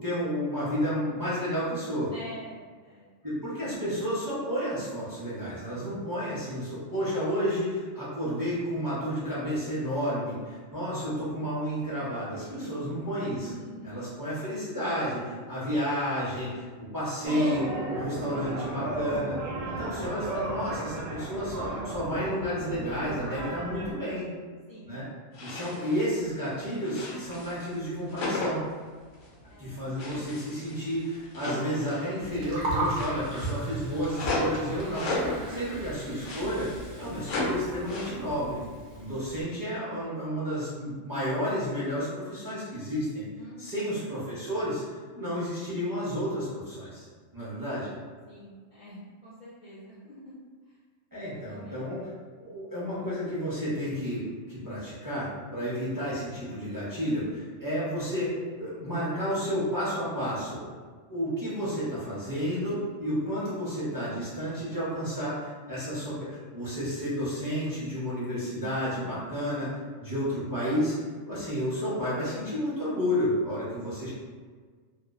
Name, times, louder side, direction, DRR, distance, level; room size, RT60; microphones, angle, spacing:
voice 1, 0.0-2.1 3.2-13.5 13.8-19.4 19.6-24.3 24.8-25.0 25.4-28.6 29.6-36.7 37.0-38.6 38.9-43.2 43.6-44.8 45.1-47.1 47.3-47.9 51.1-52.0 52.4-60.7 61.1-71.0 71.3-74.1, equal, 25° right, -10 dB, 0.5 m, -31 dB
voice 2, 2.1-3.1 12.3-12.9 13.3-13.9 24.7-25.0 29.5-29.9 35.3-35.8 43.4-43.8 47.4-47.6 48.3-50.3 51.2-51.9, equal, 60° left, -8 dB, 0.5 m, -46 dB
sound 1, 17.2-23.9, right 2 dB, 85° right, 1.0 m, -35 dB
sound 2, 25.3-26.0 26.4-27.8 28.1-28.7 29.1-29.4 30.0-32.3 32.6-35.4 36.1-38.1, left 2 dB, 80° left, 1.0 m, -35 dB
Gurgling, 32.2-39.4, right 2 dB, 55° right, 0.8 m, -36 dB
2.6 x 2.2 x 2.4 m, 1.5 s
omnidirectional pair, 1.3 m